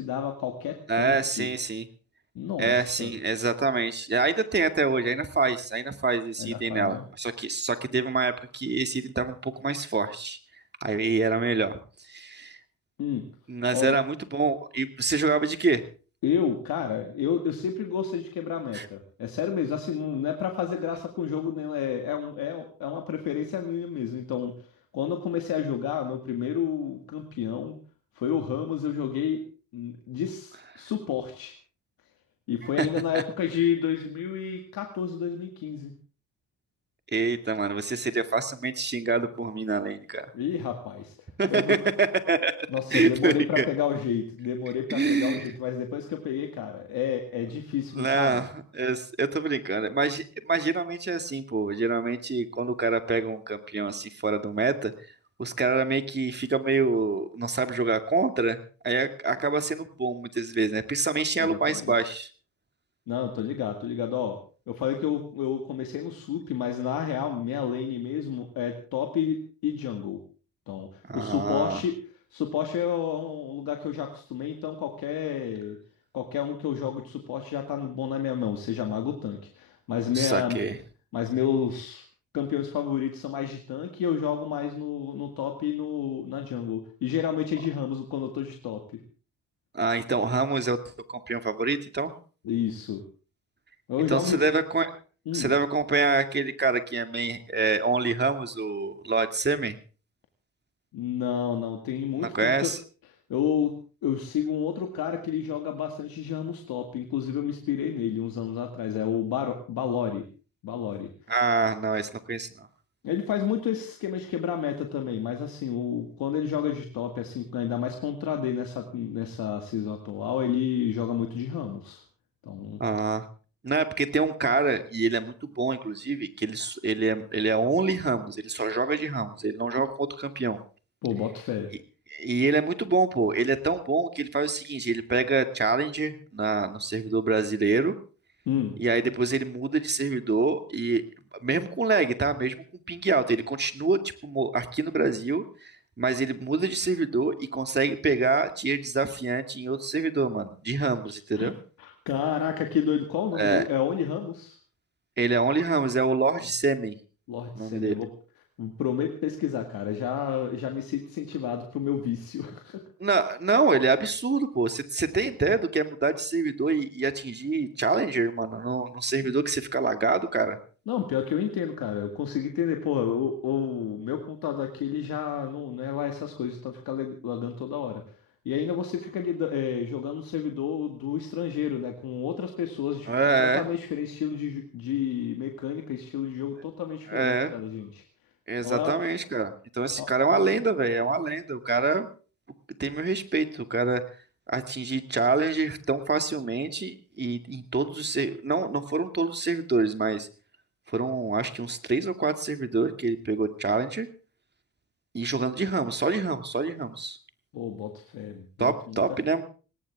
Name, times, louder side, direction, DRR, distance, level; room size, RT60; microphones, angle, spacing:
voice 1, 0.0-1.5 2.4-3.1 6.4-7.0 13.0-13.2 13.7-13.9 16.2-24.5 24.9-27.8 28.2-29.4 29.7-31.6 32.5-35.9 40.3-41.1 41.5-41.8 42.7-48.5 61.4-61.9 63.1-64.4 64.7-69.4 69.6-70.2 70.7-71.9 72.3-75.8 76.1-80.6 81.1-82.0 82.3-88.8 92.4-93.0 93.9-94.4 95.3-95.5 100.9-102.7 103.3-103.7 104.0-110.2 110.6-111.1 113.0-122.0 122.4-122.8 131.0-131.7 138.5-138.8 151.3-151.5 151.8-154.6 157.3-158.1 158.6-162.8 170.9-178.0 178.5-183.1 183.4-188.0 188.6-189.0 190.0-190.6 207.5-209.0, left 9 dB, 85° left, 4 dB, 2.0 m, -30 dB
voice 2, 0.9-1.9 2.6-10.4 10.8-11.8 12.1-12.6 13.5-15.8 18.7-18.9 32.8-32.9 33.1-33.2 37.1-40.3 41.4-43.7 44.9-45.5 48.0-54.9 55.4-62.3 71.0-71.8 80.1-80.8 89.7-90.8 91.1-92.1 94.1-94.9 95.3-99.8 102.3-102.8 111.3-112.7 122.8-123.3 123.6-130.6 132.1-137.9 138.8-141.0 141.4-142.5 142.9-145.7 146.0-151.5 153.3-153.6 155.2-157.0 157.6-158.0 163.0-170.6 183.1-183.7 187.1-187.5 188.5-192.1 192.8-194.0 194.5-200.3 200.9-204.1 205.1-207.2 208.6-209.4, right 4 dB, 30° right, 9 dB, 2.3 m, -26 dB
18.5 x 18.5 x 3.6 m, 0.36 s
supercardioid pair, 60°, 35 cm